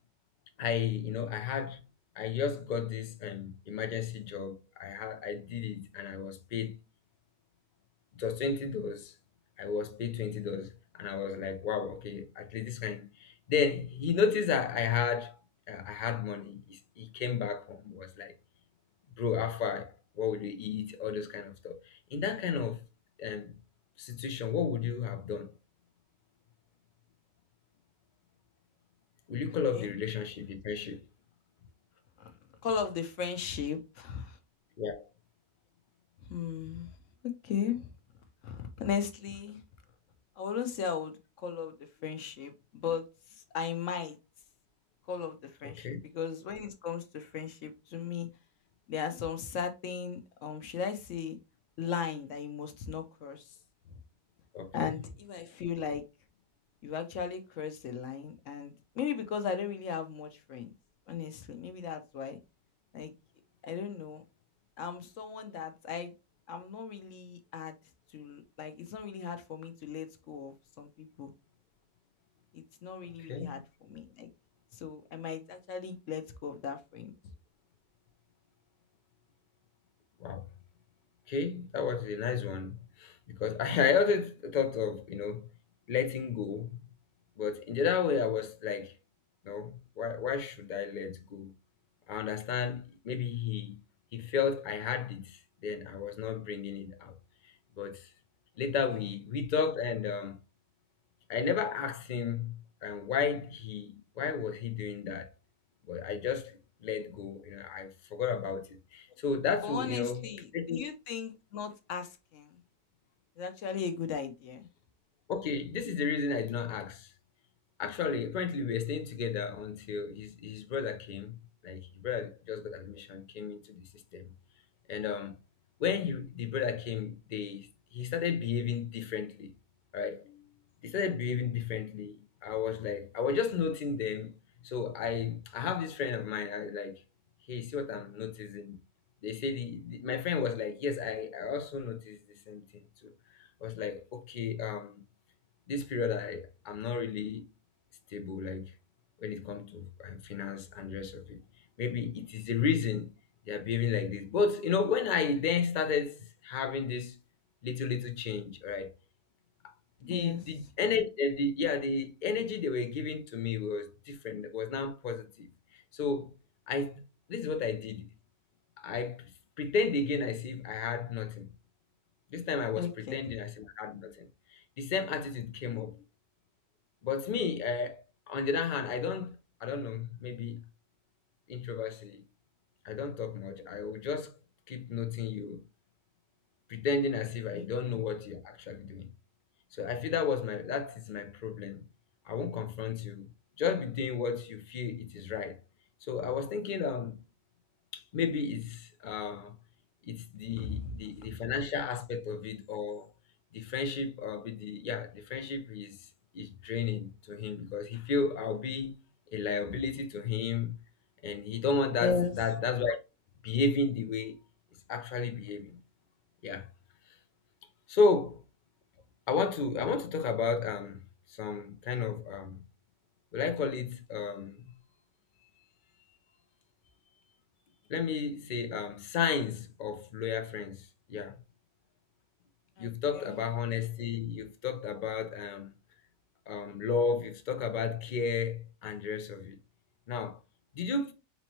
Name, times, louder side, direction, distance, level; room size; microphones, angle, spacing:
voice 1, 0.6-1.8 2.2-6.7 8.2-9.1 9.6-15.3 15.7-18.3 19.2-22.8 23.2-23.5 24.0-25.5 29.3-31.0 34.8-35.1 45.8-46.0 54.5-55.0 73.2-73.5 80.2-80.5 81.3-85.5 85.9-86.8 87.4-88.9 89.4-91.5 92.1-93.8 94.1-97.1 97.8-98.1 98.6-100.4 101.3-102.6 102.8-105.3 105.9-110.2 110.5-110.8 115.3-117.1 117.8-121.4 121.6-123.8 124.1-124.3 124.9-125.4 125.8-127.7 127.9-129.5 129.9-130.2 130.8-132.2 132.4-134.4 134.6-137.0 137.5-138.8 139.2-142.2 142.5-142.6 143.0-143.1 143.6-145.0 145.7-147.4 148.1-148.7 149.2-151.4 151.8-153.1 153.5-157.2 157.6-158.9 160.0-165.5 165.9-166.3 166.7-167.0 167.3-168.1 168.8-169.3 169.6-171.5 172.3-176.0 177.0-179.3 179.6-180.6 181.5-182.2 182.8-184.3 184.7-185.6 186.7-189.1 189.7-191.8 192.3-193.3 193.6-195.6 196.1-197.2 197.9-199.5 200.0-203.1 203.5-206.0 206.3-209.0 209.3-210.8 211.2-213.0 213.4-214.4 214.9-215.8 216.4-216.7 217.9-218.4 219.3-221.0 221.3-222.6 223.3-224.6 227.9-231.4 232.8-235.7 236.5-239.6 240.1-240.4 240.8-241.1, left 6 dB, 85° left, 0.4 m, -33 dB
voice 2, 32.6-34.4 36.3-36.9 37.2-37.9 38.4-39.6 40.4-43.1 43.5-44.2 45.1-48.3 48.9-51.4 51.8-53.5 53.9-54.0 54.7-56.0 56.8-60.7 61.1-62.4 62.9-63.1 63.6-64.2 64.8-66.1 66.5-67.7 68.1-71.3 72.5-74.3 74.7-77.1 99.0-99.1 109.6-112.6 113.4-114.7 130.3-130.4 160.0-160.4 172.8-173.2 175.7-175.9 187.5-187.7 200.6-201.0 201.2-201.4 212.0-212.4 232.8-233.4, left 7 dB, 65° left, 0.9 m, -37 dB
4.2 x 2.9 x 2.9 m
omnidirectional pair, 1.6 m